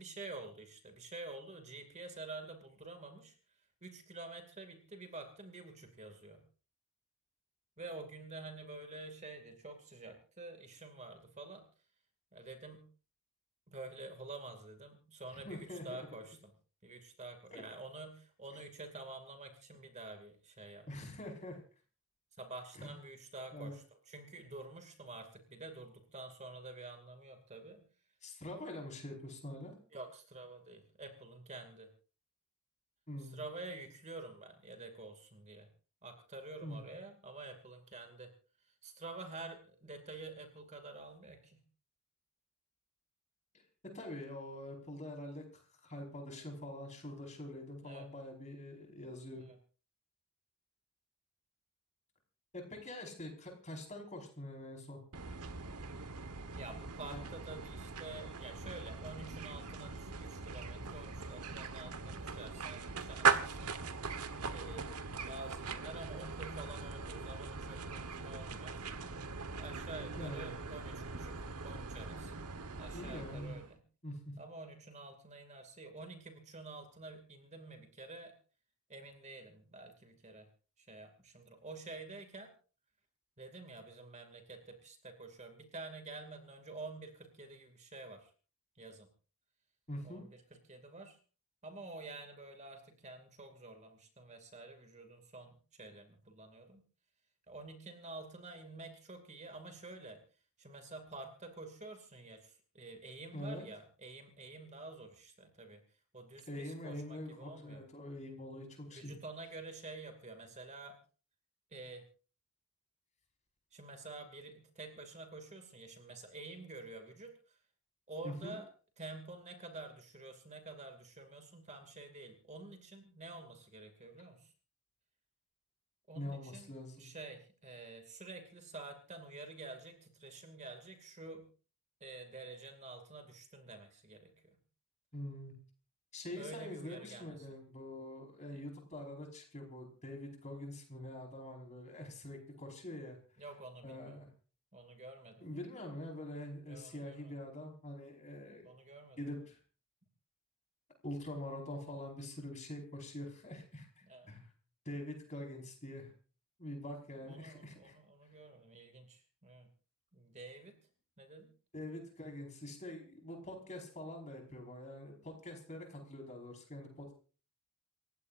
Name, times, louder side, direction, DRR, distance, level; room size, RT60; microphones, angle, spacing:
voice 1, 0.0-3.4 3.8-6.4 7.8-11.6 12.3-12.9 13.7-16.4 16.8-20.9 22.4-27.8 29.9-31.9 33.2-35.7 36.0-38.3 38.6-41.6 47.8-48.1 49.3-49.6 55.6-55.9 56.5-63.8 64.5-68.9 69.6-72.4 72.8-73.8 74.4-78.3 78.9-80.5 80.8-82.5 83.4-88.3 88.8-89.1 90.0-90.4 90.7-91.2 91.6-96.8 97.5-100.2 100.6-105.8 106.1-107.8 108.9-111.0 111.7-112.0 113.7-117.6 118.1-118.7 119.0-124.5 126.1-126.7 127.0-131.4 132.0-134.6 136.4-137.5 138.5-138.7 143.4-144.2 144.7-145.6 146.7-147.4 148.6-149.3 154.0-154.4 157.2-159.7 160.1-160.8 161.2-161.5, right 2 dB, 30° right, 6 dB, 2.5 m, -49 dB
voice 2, 15.3-16.0 17.5-17.6 18.5-18.6 20.9-21.6 22.8-22.9 23.5-23.7 28.2-29.8 33.1-33.4 36.6-36.8 43.9-49.4 52.5-55.0 57.1-57.2 70.2-70.4 72.9-73.6 74.0-74.3 89.9-90.3 103.3-103.6 106.5-109.1 118.2-118.5 126.2-127.1 135.1-135.5 136.1-143.2 143.8-144.3 145.4-148.7 149.2-149.6 151.0-154.5 154.9-156.1 156.6-158.0 161.7-167.1, left 1 dB, 35° left, 3 dB, 5.1 m, -45 dB
sound 1, 55.1-73.7, right 5 dB, 90° right, 1.4 m, -40 dB
28.5 x 15.5 x 2.6 m, 0.37 s
head